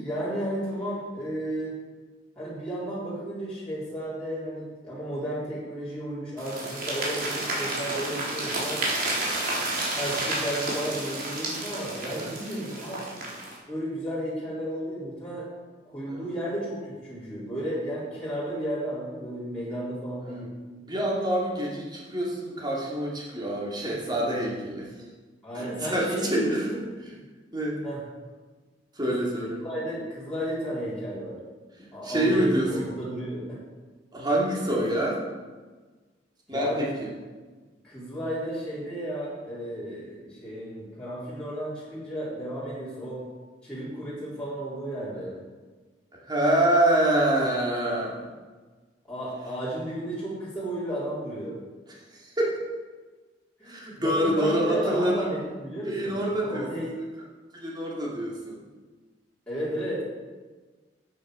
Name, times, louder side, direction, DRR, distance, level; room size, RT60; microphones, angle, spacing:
voice 1, 0.0-1.7 2.4-8.8 9.9-13.0 13.7-15.5 15.8-20.5 25.4-26.8 27.8-28.0 29.1-29.2 29.6-31.4 31.9-33.6 36.5-37.0 37.8-43.2 43.6-45.4 49.1-51.6 53.6-56.9 59.5-60.0, right 1 dB, 5° left, -11 dB, 4.0 m, -33 dB
sound 1, 6.4-13.6, right 2 dB, 55° right, 3.4 m, -31 dB
voice 2, 20.8-24.9 25.5-26.8 27.5-27.8 29.0-29.6 31.8-32.9 34.1-35.2 36.5-37.1 46.2-48.2 52.1-52.6 53.6-55.3 55.8-56.7 57.5-58.6, right 1 dB, 25° right, -3 dB, 2.7 m, -26 dB
12.5 x 8.6 x 5.2 m, 1.3 s
head